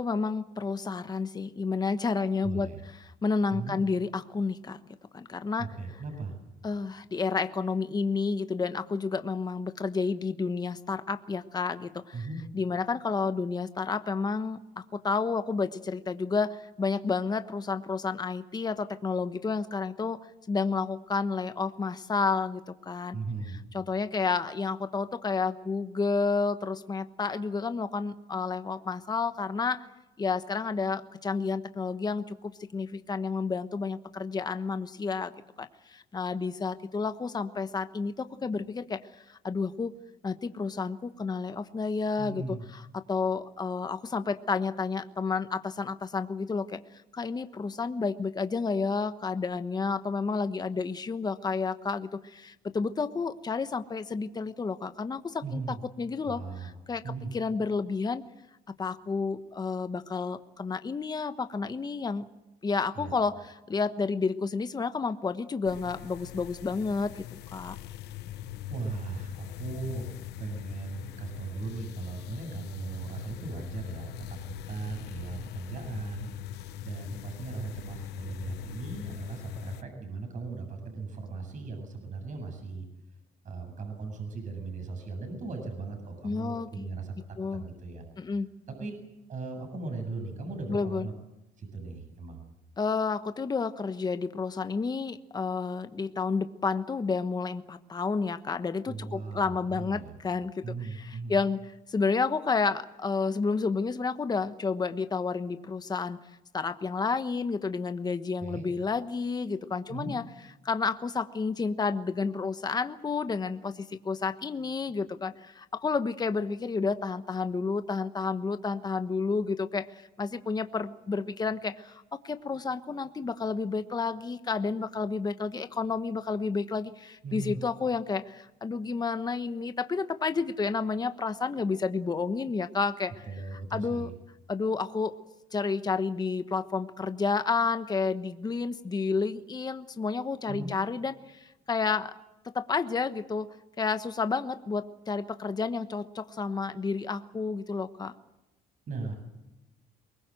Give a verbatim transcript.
Memang perlu saran sih, gimana caranya buat Boleh. Mhm. menenangkan diri aku nih, Kak, gitu kan. Karena, Oke, kenapa? eee, di era ekonomi ini gitu dan aku juga memang bekerja di dunia startup ya, Kak, gitu. Mhm. Di mana kan kalau dunia startup memang aku tahu, aku baca cerita juga banyak banget perusahaan-perusahaan I-T atau teknologi itu yang sekarang itu sedang melakukan layoff massal gitu kan. Mhm. Contohnya kayak yang aku tahu tuh kayak Google, terus Meta juga kan melakukan, eee, layoff massal karena ya sekarang ada kecanggihan teknologi yang cukup signifikan yang membantu banyak pekerjaan manusia gitu kan. Nah, di saat itulah aku sampai saat ini tuh aku kayak berpikir kayak, "Aduh aku nanti perusahaanku kena layoff nggak ya?" Gitu. Mhm. Atau, eee, aku sampai tanya-tanya teman atasan-atasanku gitu loh kayak, "Kak, ini perusahaan baik-baik aja nggak ya keadaannya? Atau memang lagi ada isu nggak Kak ya, Kak?" Gitu. Betul-betul aku cari sampai sedetail itu loh, Kak, karena aku saking Mhm. takutnya gitu loh, Wow. kayak Mhm. kepikiran berlebihan, apa aku, eee, bakal kena ini ya, apa kena ini yang ya aku Ya. kalau lihat dari diriku sendiri sebenarnya kemampuannya juga nggak bagus-bagus banget gitu, Kak. Wah, aku pengen kasih tahu dulu nih kalau sebenarnya yang kamu rasain itu wajar ya, ketakutan, kehilangan pekerjaan, dan pastinya rasa cemas berlebihan ini adalah satu efek di mana kamu mendapatkan informasi yang sebenarnya masih, eee, kamu konsumsi dari media sosial dan itu wajar banget kok kamu Oh, punya rasa gitu. ketakutan gitu ya. Mhm. Tapi, eee, aku mau nanya dulu nih, kamu udah Boleh berapa boleh. lama di situ nih emang? Eee, aku tuh udah kerja di perusahaan ini, eee, di tahun depan tuh udah mulai empat tahun ya, Kak, dan itu cukup lama Wow, banget iya. kan gitu. Mhm. Mhm. Yang sebenarnya aku kayak, eee, sebelum-sebelumnya sebenarnya aku udah coba ditawarin di perusahaan startup yang lain gitu dengan gaji yang Oke. lebih lagi gitu kan. Cuman ya Mhm. karena aku saking cinta dengan perusahaanku, dengan posisiku saat ini gitu kan, aku lebih kayak berpikir, "Ya udah tahan-tahan dulu tahan-tahan dulu tahan-tahan dulu," gitu. Kayak masih punya per berpikiran kayak, "Oke, perusahaanku nanti bakal lebih baik lagi, keadaan bakal lebih baik lagi, ekonomi bakal lebih baik lagi." Di situ Mhm. aku yang kayak, "Aduh gimana ini?" Tapi tetep aja gitu ya, namanya perasaan nggak bisa dibohongin ya, Kak, kayak, Betul, betul sekali. aduh aduh aku cari-cari di platform pekerjaan, kayak di Glints, di LinkedIn, semuanya aku Mhm. cari-cari dan kayak tetep aja gitu, kayak susah banget buat cari pekerjaan yang cocok sama diri aku gitu loh, Kak. Nah,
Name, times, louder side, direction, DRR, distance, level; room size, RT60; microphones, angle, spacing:
voice 1, 0.0-2.7 3.0-4.8 5.1-5.7 6.6-12.2 12.5-20.2 20.5-23.2 23.7-29.8 30.2-35.3 35.6-39.9 40.2-46.8 47.1-57.0 57.3-58.2 58.8-62.2 62.6-67.2 67.5-67.8 86.2-86.9 87.4-87.6 88.2-88.5 90.7-91.1 92.8-106.2 106.5-110.2 110.6-133.2 133.5-134.1 134.5-135.1 135.5-142.1 142.5-143.5 143.8-148.1, left 4 dB, 25° left, 10 dB, 1.1 m, -30 dB
voice 2, 2.4-2.8 3.5-3.8 5.6-6.3 12.1-12.4 23.1-23.6 42.2-42.6 55.4-55.8 56.3-56.7 57.0-57.3 63.0-63.1 68.7-70.1 70.4-74.1 74.4-82.8 83.4-87.1 87.5-88.3 88.7-88.9 89.3-91.1 91.6-92.4 98.9-100.1 100.6-101.4 108.4-108.7 109.9-110.1 127.2-127.6 133.2-134.1 140.5-140.7 148.9-149.1, right 4 dB, 45° right, 5 dB, 7.9 m, -38 dB
sound 1, 65.6-79.8, left 13 dB, 80° left, 1.0 m, -41 dB
23.5 x 20.5 x 7.8 m, 0.97 s
cardioid pair, 110°, 17 cm